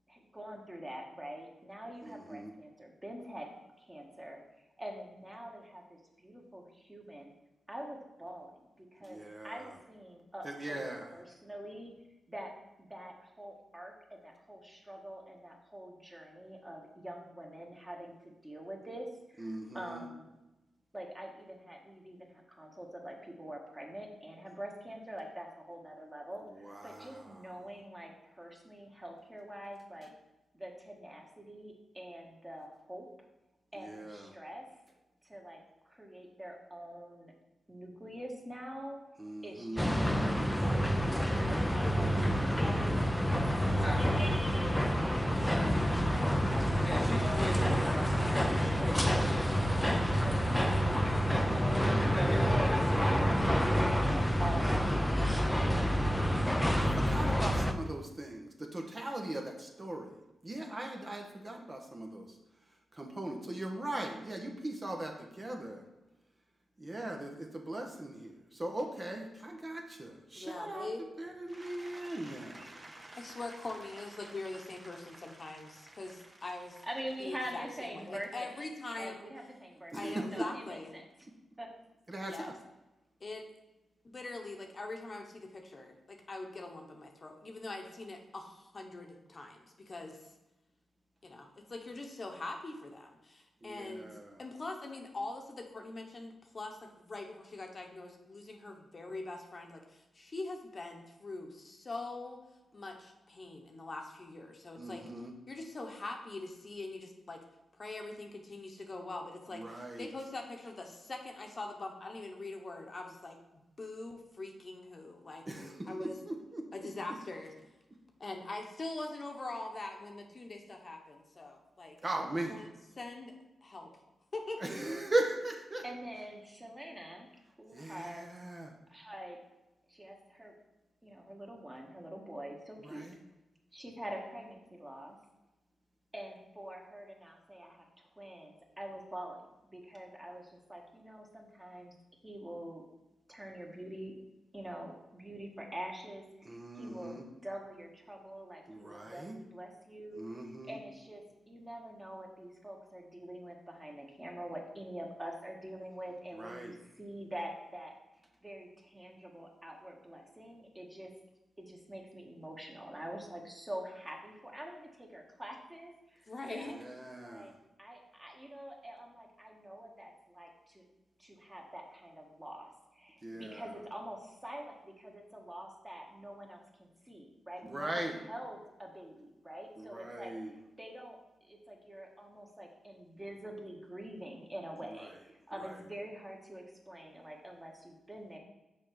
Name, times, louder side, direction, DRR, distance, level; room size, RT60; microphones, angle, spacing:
voice 1, 0.1-3.5 3.8-4.4 4.8-7.3 7.7-10.8 11.1-11.9 12.3-12.5 12.8-20.3 20.9-30.1 30.5-33.1 33.7-34.6 35.2-35.6 35.8-37.3 37.7-39.0 39.4-40.0 40.3-47.6 48.2-56.8 76.8-81.0 81.6-81.7 125.8-127.3 127.6-128.3 128.9-129.4 129.9-130.5 131.0-133.0 133.7-135.2 136.1-137.8 138.1-139.4 139.6-141.9 142.2-142.8 143.3-144.1 144.5-157.9 158.4-161.1 161.6-166.9 167.2-167.5 167.8-170.8 171.2-180.3 180.8-188.4, right 1 dB, 20° right, 0 dB, 1.7 m, -46 dB
voice 2, 2.1-2.5 9.0-9.7 10.4-11.1 19.4-20.0 26.6-27.3 33.8-34.3 39.2-39.9 56.7-60.1 60.4-62.3 62.9-65.8 66.8-70.9 71.2-73.4 79.9-80.4 82.1-82.5 93.6-94.4 104.8-105.3 109.5-110.1 115.5-116.7 122.0-122.6 124.6-125.8 127.7-128.7 132.9-133.1 146.5-147.2 148.7-149.4 150.2-150.8 156.3-156.7 166.8-167.5 173.2-173.6 177.6-178.2 179.8-180.5 184.9-185.0, right 1 dB, 35° right, 2 dB, 1.1 m, -39 dB
sound 1, 39.8-57.7, equal, 5° left, 0.6 m, -28 dB
voice 3, 70.3-71.1 73.2-76.8 77.2-79.2 79.9-81.0 82.2-82.5 83.2-83.5 84.0-90.3 91.2-102.4 102.7-105.0 105.5-107.4 107.8-113.4 113.8-116.2 116.7-117.5 118.2-122.0 122.5-122.7 123.0-123.3 123.6-123.9 124.3-124.6 166.3-166.7, left 2 dB, 45° left, 3 dB, 1.1 m, -43 dB
6.2 x 4.5 x 4.7 m, 1.0 s
supercardioid pair, 50°, 0 cm